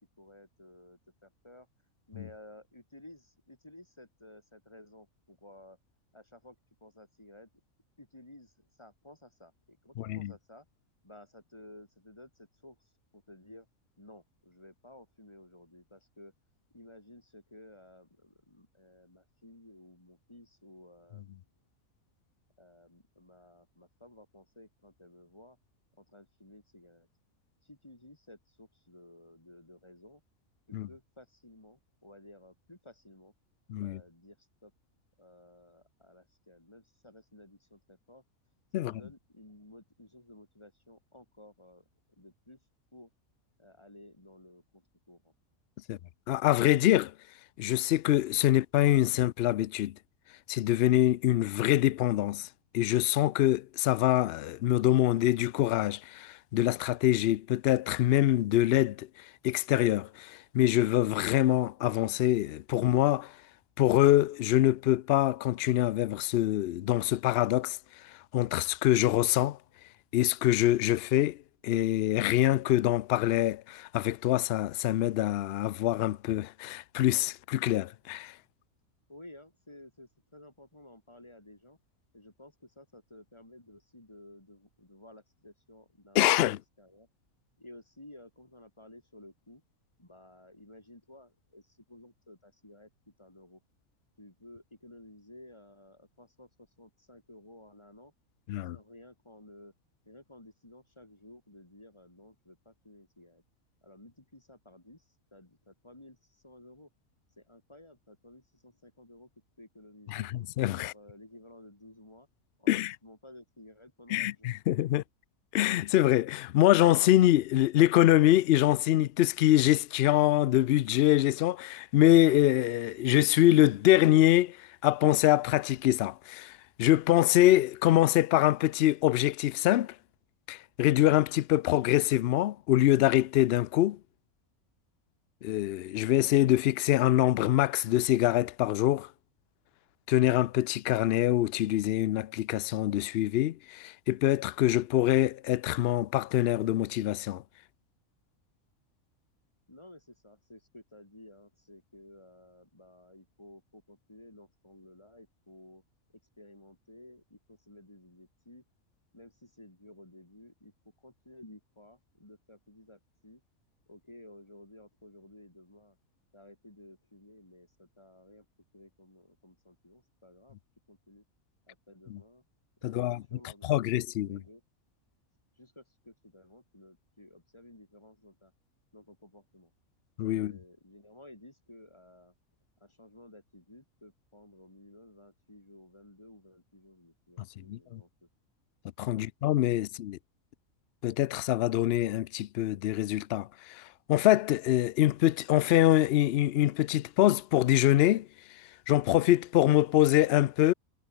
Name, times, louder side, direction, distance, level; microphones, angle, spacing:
voice 1, 0.2-1.7 2.1-5.8 6.1-7.5 8.0-10.7 11.0-13.7 14.0-16.3 16.7-21.5 22.6-25.6 26.0-27.1 27.6-30.2 30.7-33.3 33.8-34.7 35.2-38.2 38.7-41.8 42.2-42.6 42.9-43.1 43.6-45.3 79.1-81.8 82.1-87.1 87.6-89.6 90.0-92.9 93.2-93.6 94.2-98.1 98.6-99.7 100.1-103.4 103.8-106.9 107.4-109.3 109.6-110.3 110.8-112.3 112.6-114.5 149.7-155.8 156.4-158.6 159.1-160.7 161.0-163.4 163.9-166.0 166.3-168.5 168.7-170.6 170.9-171.2 171.7-172.4 172.8-174.6 175.6-178.5 178.9-179.7 180.3-182.3 182.8-188.3 189.1-189.3, left 1 dB, 20° left, 3.7 m, -54 dB
voice 2, 10.0-10.3 30.7-30.9 33.7-34.0 38.7-38.9 45.9-46.0 46.3-47.1 47.6-49.9 50.5-52.5 52.7-59.1 59.4-63.3 63.8-67.8 68.3-69.6 70.1-71.4 71.6-78.3 86.2-86.6 98.5-98.8 110.1-110.9 112.7-112.9 114.1-115.0 115.5-129.9 130.5-134.0 135.4-139.1 140.1-147.4 172.1-172.2 172.8-173.2 173.6-174.4 180.2-180.5 187.7-188.0 189.0-190.2 191.0-193.8 194.1-198.3 198.9-200.7, left 14 dB, 65° left, 0.6 m, -24 dB
omnidirectional pair, 1.5 m